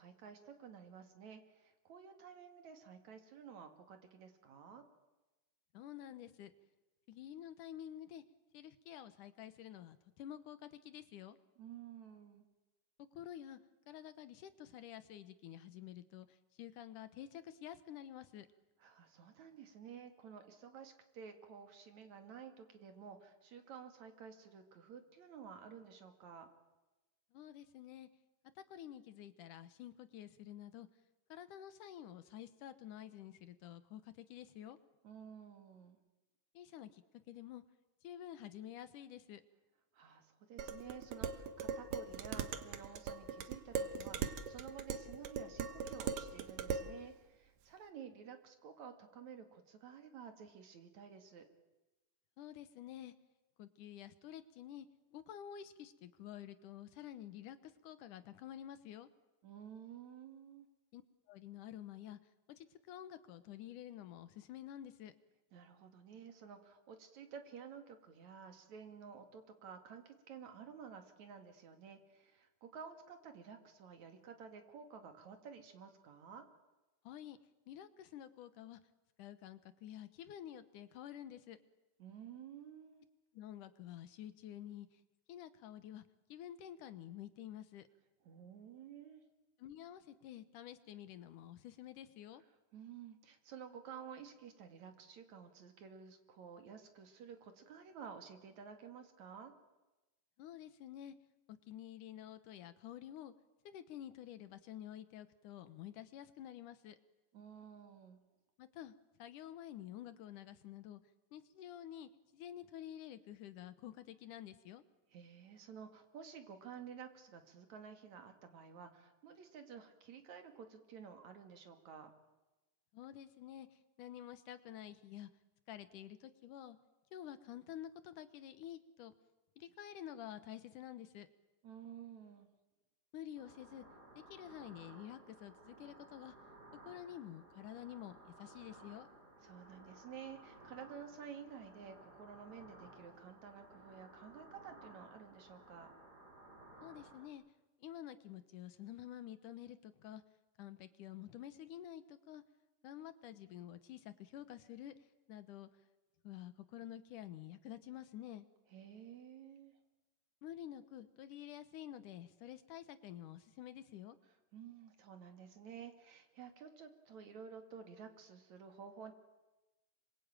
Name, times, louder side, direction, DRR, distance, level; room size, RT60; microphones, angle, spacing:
voice 1, 0.0-4.8 11.6-12.5 18.8-26.5 35.0-36.0 39.9-51.5 59.4-60.7 65.5-76.5 82.0-83.0 88.3-89.2 92.7-99.5 107.3-108.2 115.1-122.1 131.6-132.5 139.4-145.9 158.7-159.8 164.5-169.1, right 7 dB, 65° right, 6 dB, 3.6 m, -52 dB
voice 2, 5.7-6.5 7.1-8.2 8.5-11.4 13.1-13.6 13.9-18.5 27.3-28.1 28.6-30.9 31.3-34.8 36.5-37.6 38.0-39.4 52.4-53.1 53.6-59.1 60.9-61.0 61.3-62.2 62.5-65.1 77.0-77.4 77.7-78.8 79.2-81.6 83.3-85.0 85.3-86.0 86.3-87.9 89.6-92.4 100.4-101.2 101.5-103.3 103.6-107.0 108.6-108.9 109.2-111.0 111.3-114.8 122.9-125.3 125.7-126.8 127.1-129.1 129.6-131.3 133.1-133.9 134.2-136.4 136.9-139.1 146.8-147.4 147.8-150.2 150.6-152.4 152.8-155.7 156.2-158.5 160.4-164.2, left 11 dB, 80° left, 12 dB, 2.7 m, -50 dB
Dishes pots and pans, 40.6-46.9, right 7 dB, 80° right, 2.8 m, -40 dB
sound 1, 133.3-147.3, right 1 dB, 30° right, 5.2 m, -58 dB
27.0 x 24.5 x 9.0 m, 1.1 s
omnidirectional pair, 3.6 m